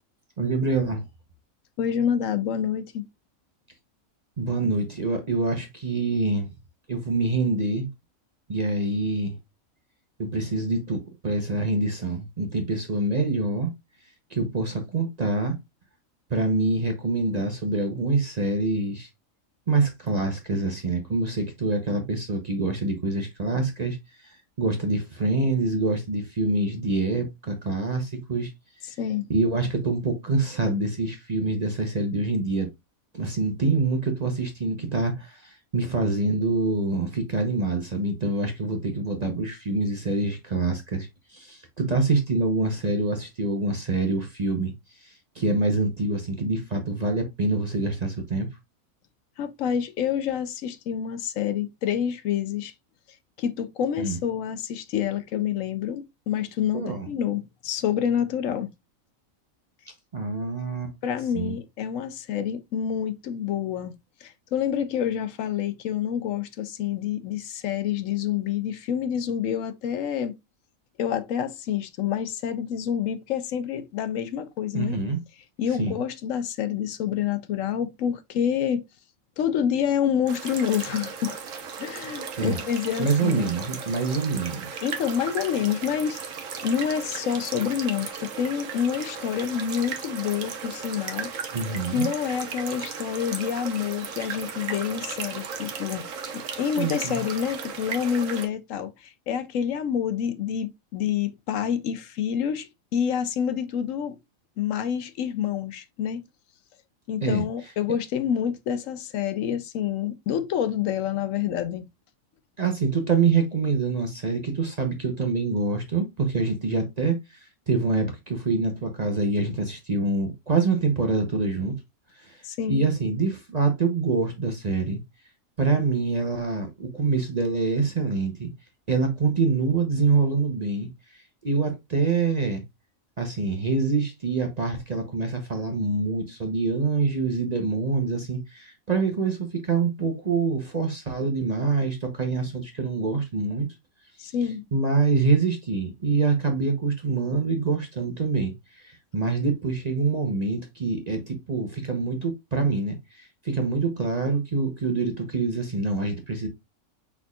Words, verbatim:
Oi, Gabriela. Oi, Junadá, boa noite. Boa noite. Eu, eu acho que eu vou me render e aí eu preciso de tu para essa rendição. Não tem pessoa melhor que eu possa contar para me recomendar sobre algumas séries mais clássicas, assim, né? Como eu sei que tu é aquela pessoa que gosta de coisas clássicas, gosta de Friends, gosta de filmes de época clássicos. Sim. E eu acho que eu tô um pouco cansado desses filmes, dessas séries de hoje em dia. Assim, não tem um que eu tô assistindo que tá me fazendo ficar animado, sabe? Então eu acho que eu vou ter que voltar pros filmes e séries clássicas. Tu tá assistindo alguma série ou assistiu alguma série ou filme que é mais antigo, assim, que de fato vale a pena você gastar seu tempo? Rapaz, eu já assisti uma série três vezes que tu Hum. começou a assistir ela, que eu me lembro, mas tu não Qual? terminou. Sobrenatural. Ah, Pra sim. mim é uma série muito boa. Tu lembra que eu já falei que eu não gosto assim de, de séries de zumbi, de filme de zumbi eu até eu até assisto, mas série de zumbi porque é sempre da mesma coisa, né? Uhum. E eu Sim. gosto da série de Sobrenatural porque todo dia é um monstro novo. Vamos É. dizer Mais ou assim. menos, mais ou menos. Então, mais ou menos, mas não é só sobre monstro. Tem uma história muito boa, por sinal, que Uhum. não é aquela história de amor que a gente vê em séries, tipo, em muitas séries, né? Tipo, homem, mulher e tal. É aquele amor de, de, de pai e filhos e, acima de tudo, mais irmãos, né? É. Então, eu gostei muito dessa série, assim, do todo dela, na verdade. Assim, tu tá me recomendando uma série que tu sabe que eu também gosto, porque a gente já até teve uma época que eu fui na tua casa e a gente assistiu um- quase uma temporada toda junto. E Sim, assim, de fato eu gosto da série. Pra mim, ela, o começo dela é excelente. Ela continua desenrolando bem. Eu até, assim, resisti à parte que ela começa a falar muito só de anjos e demônios, assim. Para mim começou a ficar um pouco forçado demais, tocar em assuntos que eu não gosto muito. sim. Mas resisti e acabei acostumando e gostando também. Mas depois chega um momento que é tipo, fica muito, pra mim, né? Fica muito claro que o, que o diretor queria dizer assim, não, a gente precisa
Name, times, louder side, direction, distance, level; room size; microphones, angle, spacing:
voice 1, 0.4-1.0 4.4-6.5 6.9-7.9 8.5-9.3 10.2-13.7 14.3-15.6 16.3-19.1 19.7-24.0 24.2-28.5 28.8-29.0 29.3-32.7 33.1-44.7 45.0-48.5 54.0-54.2 56.7-57.1 60.1-60.9 61.3-61.6 74.7-75.2 75.8-76.0 82.4-82.6 83.0-84.8 91.5-92.1 96.8-97.2 107.2-107.5 112.6-121.7 122.2-122.4 122.7-125.0 125.6-128.5 128.9-130.9 131.4-132.6 133.2-143.7 144.7-148.5 148.8-156.5, right 3 dB, 40° right, 0.7 m, -25 dB
voice 2, 1.8-3.1 28.8-29.3 49.4-52.7 53.4-58.7 61.0-63.9 64.2-70.4 71.0-75.0 75.6-78.8 79.4-81.4 81.8-83.5 84.8-86.2 86.6-91.5 91.9-96.1 96.3-104.2 104.6-106.2 107.1-111.9 122.4-122.8 144.2-144.6, left 8 dB, 70° left, 1.0 m, -28 dB
sound 1, 80.3-98.5, right 6 dB, 70° right, 1.3 m, -36 dB
6.2 x 3.6 x 2.3 m
omnidirectional pair, 1.4 m